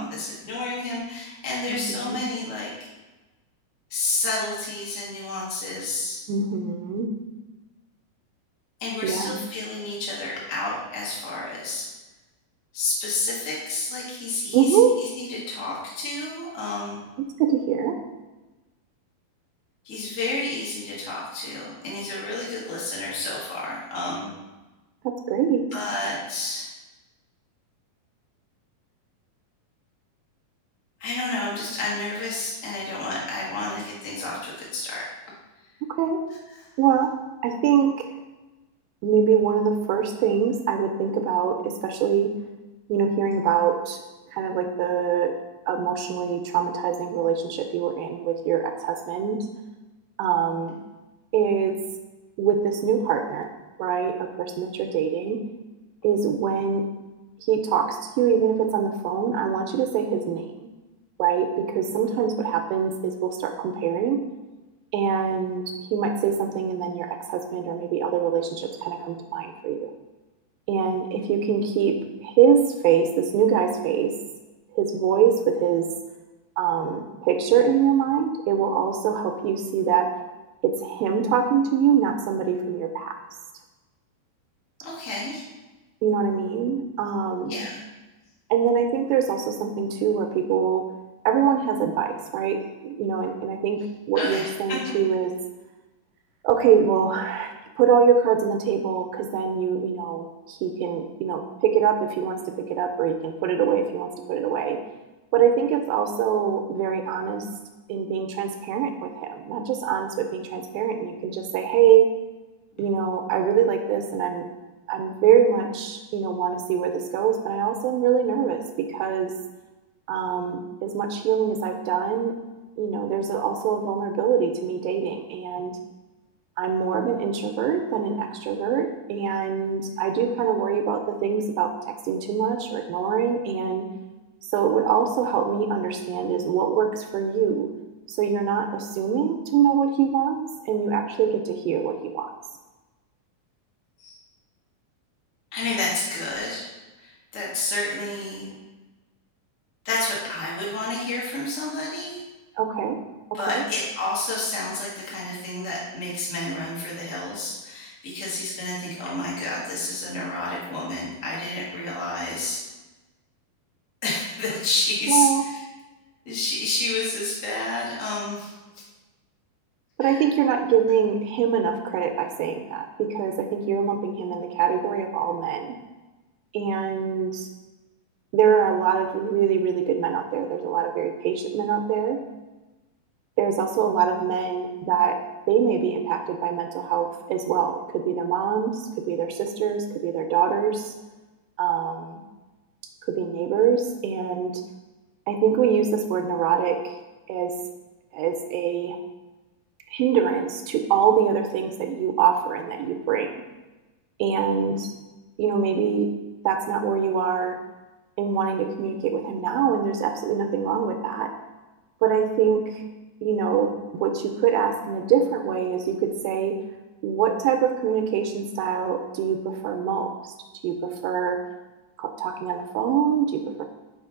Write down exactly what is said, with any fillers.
is ignoring him, and there's so Mhm. many, like, subtleties and nuances Mhm. and we're still Yeah. feeling each other out as far as specifics, like, he's he's Mhm. easy to talk to, um That's good to hear. he's very easy to talk to, and he's a really good listener so far, um That's great. but I don't know, I'm just I'm nervous, and I don't want I wanna get things off to a good start. Okay. Well, I think maybe one of the first things I would think about, especially, you know, hearing about kind of like the emotionally traumatizing relationship you were in with your ex-husband, um, is with this new partner, right? A person that you're dating, is when he talks to you, even if it's on the phone, I want you to say his name, right? Because sometimes what happens is we'll start comparing and he might say something and then your ex-husband or maybe other relationships kind of come to mind for you. And if you can keep his face, this new guy's face, his voice with his um, picture in your mind, it will also help you see that it's him talking to you, not somebody from your past. Okay. You know what I mean? Um, Yeah. and then I think there's also something too where people, everyone has advice, right? You know, and, and I think what you're Okay. saying too is, okay, well, put all your cards on the table because then you, you know, he can, you know, pick it up if he wants to pick it up, or he can put it away if he wants to put it away. But I think it's also very honest in being transparent with him, not just honest, but being transparent. And you can just say, hey, you know, I really like this and I'm I'm very much, you know, want to see where this goes, but I also am really nervous because um, as much healing as I've done, you know, there's a, also a vulnerability to me dating, and I'm more of an introvert than an extrovert, and I do kind of worry about the things about texting too much or ignoring, and so it would also help me understand is what works for you, so you're not assuming to know what he wants and you actually get to hear what he wants. I mean, that's good. That's certainly that's what I would wanna hear from somebody, Okay. but Okay. it also sounds like the kind of thing that makes men run for the hills because he's gonna think, "Oh my god, this is a neurotic woman. I didn't realize that she's Well, she she was this bad." Um, but I think you're not giving him enough credit by saying that, because I think you're lumping him in the category of all men. And there are a lot of really, really good men out there. There's a lot of very patient men out there. There's also a lot of men that they may be impacted by mental health as well. Could be their moms, could be their sisters, could be their daughters, um, could be neighbors. And I think we use this word neurotic as as a hindrance to all the other things that you offer and that you bring. And, you know, maybe that's not where you are in wanting to communicate with him now, and there's absolutely nothing wrong with that. But I think, you know, what you could ask in a different way is you could say, what type of communication style do you prefer most? Do you prefer talking on the phone? Do you prefer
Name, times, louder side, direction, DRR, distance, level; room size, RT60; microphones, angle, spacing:
voice 1, 0.0-2.7 3.9-6.2 8.8-11.9 12.7-17.0 19.8-24.3 25.7-26.7 31.0-35.1 84.8-85.5 87.4-87.8 94.1-94.8 144.0-144.1 145.5-146.7 147.0-148.5 149.8-152.2 153.3-162.6 164.0-165.6 166.2-168.8 170.0-170.3, left 2 dB, 55° left, -5 dB, 0.8 m, -30 dB
voice 2, 1.7-2.2 6.3-7.1 9.0-9.4 14.5-15.0 17.4-18.0 25.0-25.6 36.0-36.2 36.8-37.1 37.4-38.1 39.0-42.3 42.9-44.0 44.3-45.3 45.7-49.4 50.2-50.8 51.3-51.8 52.4-53.5 53.8-55.4 56.0-56.8 57.4-60.5 61.2-64.2 64.9-69.9 70.7-72.0 72.2-74.1 74.8-75.9 76.6-80.1 80.6-83.2 86.0-87.5 88.5-90.8 91.3-95.3 96.4-104.8 105.3-107.5 107.9-112.1 112.8-114.5 114.9-119.3 120.1-122.4 122.8-125.8 126.6-133.9 134.4-137.7 138.1-142.3 152.6-153.0 153.5-153.6 165.1-165.4 170.0-175.7 176.5-177.5 178.3-182.2 183.4-185.2 185.5-190.9 191.6-192.2 193.1-194.6 195.3-196.9 197.3-197.5 198.1-199.0 199.9-203.4 204.2-204.9 205.4-206.1 206.5-207.6 208.2-211.3 212.0-212.8 213.2-216.6 217.0-220.1 220.6-221.4 222.0-223.6, right 8 dB, 85° right, 5 dB, 2.2 m, -23 dB
5.6 x 4.8 x 3.6 m, 1.1 s
omnidirectional pair, 4.1 m